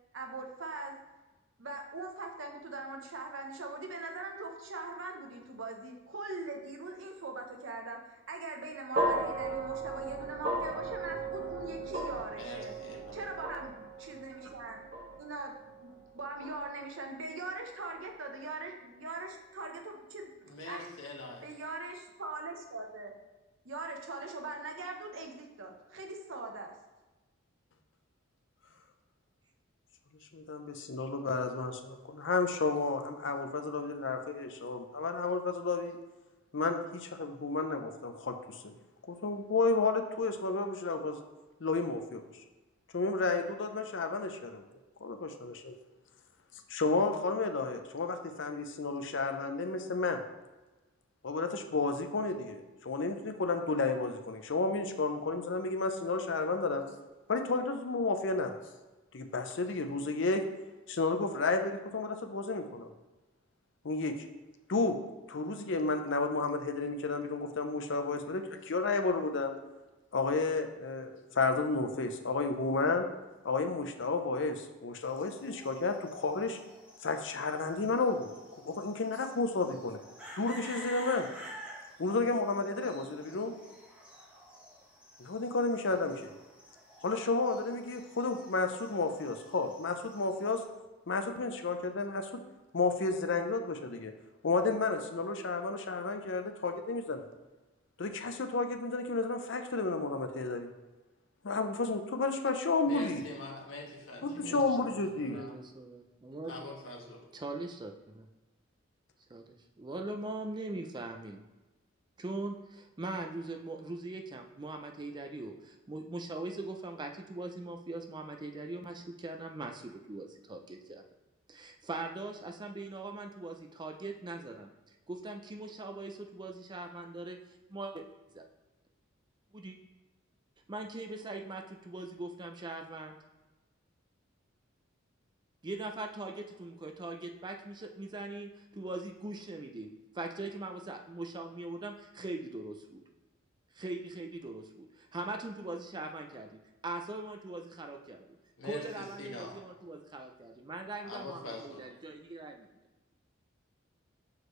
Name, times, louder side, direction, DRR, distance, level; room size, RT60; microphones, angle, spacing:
voice 1, 0.1-0.9 1.6-12.7 13.1-14.8 15.2-20.9 21.4-23.2 23.6-26.8, right 3 dB, 75° right, 3 dB, 0.9 m, -41 dB
sound 1, 8.9-17.3, right 2 dB, 40° right, 1.9 m, -37 dB
voice 2, 12.4-13.2 20.5-21.5 102.8-105.5 106.5-107.3 148.6-149.6 151.0-151.9, left 2 dB, 80° left, 0 dB, 1.3 m, -44 dB
voice 3, 30.3-36.0 36.5-38.7 39.1-41.2 41.6-42.2 42.9-44.6 45.0-45.7 46.7-50.2 51.2-56.9 57.3-58.5 59.1-60.4 60.9-62.9 63.8-64.1 64.7-65.0 65.3-69.5 70.1-73.1 73.4-76.6 77.0-78.3 78.6-80.0 80.4-81.3 82.0-83.5 85.2-86.3 87.0-90.6 91.1-92.3 92.7-94.1 94.4-97.3 98.0-100.7 101.4-103.2 104.2-105.4, left 3 dB, 65° left, 6 dB, 0.6 m, -32 dB
sound 2, 75.0-90.6, equal, 5° right, 1.2 m, -51 dB
voice 4, 104.2-104.9 105.3-106.7 107.3-108.3 109.3-109.4 109.8-111.4 112.2-121.0 121.5-124.7 125.1-127.4 127.7-128.1 128.3-128.5 129.5-129.8 130.7-133.2 135.6-139.9 140.1-143.0 143.7-146.5 146.8-148.4 148.6-152.7, right 2 dB, 20° right, 5 dB, 0.4 m, -41 dB
6.3 x 4.8 x 3.2 m, 1.1 s
head